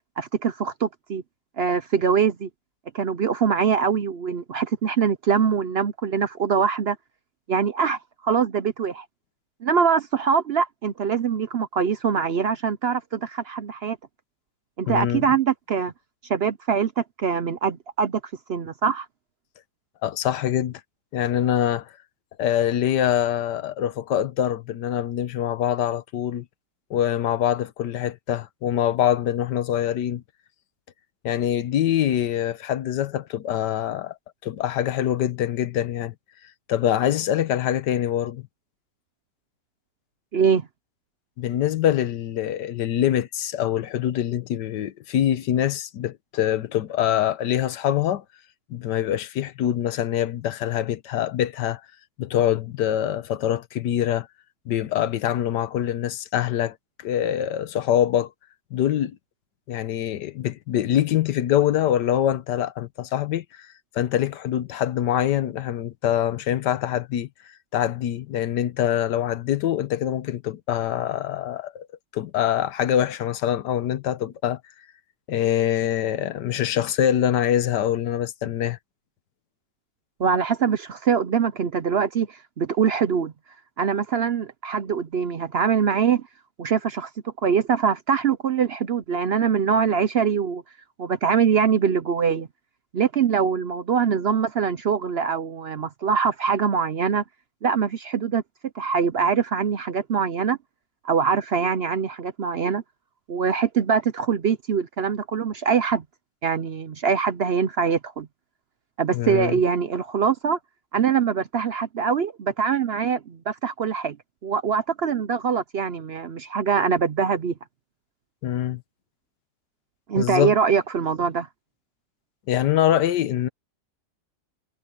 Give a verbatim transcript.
افتكر في خطوبتي، آه، في جوازي، كانوا بيقفوا معايا قوي، ون- وحته ان احنا نتلم وننام كلنا في اوضه واحده. يعني اهل خلاص ده بيت واحد. انما بقى الصحاب لا، انت لازم ليك مقاييس ومعايير عشان تعرف تدخل حد حياتك. انت اكيد امم عندك آه، شباب في عيلتك آه، من قد قدك في السن، صح؟ آه، صح جدا. يعني انا آه، ليا رفقاء الدرب اننا بنمشي مع بعض على طول، ومع بعض في كل حتة، ومع بعض من واحنا صغيرين. يعني دي في حد ذاتها بتبقى بتبقى حاجة حلوة جدا جدا يعني. طب عايز أسألك على حاجة تاني برضه. ايه. بالنسبة لل للليميتس أو الحدود اللي انت ب... في في ناس بت... بتبقى ليها أصحابها، ما يبقاش في حدود، مثلا إن هي بتدخلها بيتها بيتها بتقعد آه، فترات كبيرة، بيبقى بيتعاملوا مع كل الناس، أهلك آه، صحابك دول. يعني بت... ب... ليك انت في الجو ده، ولا هو انت لا انت صاحبي فانت ليك حدود حد معين انت مش هينفع تعديه تعديه لان انت لو عديته انت كده ممكن تبقى تبقى حاجة وحشة مثلا، او ان انت هتبقى آه، مش الشخصية اللي انا عايزها او اللي انا بستناها. وعلى حسب الشخصية قدامك. انت دلوقتي بتقول حدود. انا مثلا حد قدامي هتعامل معاه وشايفة شخصيته كويسة، فهفتح له كل الحدود، لان انا من نوع العشري و... وبتعامل يعني باللي جوايا. لكن لو الموضوع نظام مثلا شغل او مصلحة في حاجة معينة، لا مفيش حدود هتتفتح. هيبقى عارف عني حاجات معينة، او عارفة يعني عني حاجات معينة. وحتة بقى تدخل بيتي والكلام ده كله، مش اي حد، يعني مش اي حد هينفع يدخل. بس مم. يعني الخلاصة، أنا لما برتاح لحد قوي بتعامل معاه بفتح كل حاجة، و- وأعتقد إن ده غلط، يعني م- مش حاجة أنا بتباهى بيها. مم. أنت إيه بالظبط. رأيك في الموضوع ده؟ يعني انا رأيي ان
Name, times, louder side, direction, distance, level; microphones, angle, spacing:
voice 1, 0.2-1.2 1.6-2.5 2.9-7.0 7.5-9.1 9.6-14.0 14.8-15.9 16.3-18.2 18.5-19.1 40.3-40.7 80.2-83.3 83.8-86.2 86.6-90.6 91.0-92.5 92.9-97.2 97.6-98.4 98.7-100.6 101.0-102.8 103.3-106.0 106.4-108.3 109.0-110.6 110.9-114.2 114.4-117.5 120.1-121.5, right 6 dB, 60° right, 0.6 m, -23 dB
voice 2, 14.9-15.3 20.0-20.8 21.1-21.9 22.4-26.4 26.9-30.2 31.2-34.2 34.4-36.1 36.7-38.5 41.4-48.2 48.7-51.8 52.2-54.3 54.7-58.3 58.7-59.2 59.7-71.9 72.1-74.6 75.3-78.8 109.1-109.6 118.4-118.8 120.1-120.5 122.5-123.5, left 11 dB, 85° left, 1.4 m, -24 dB
omnidirectional pair, 1.8 m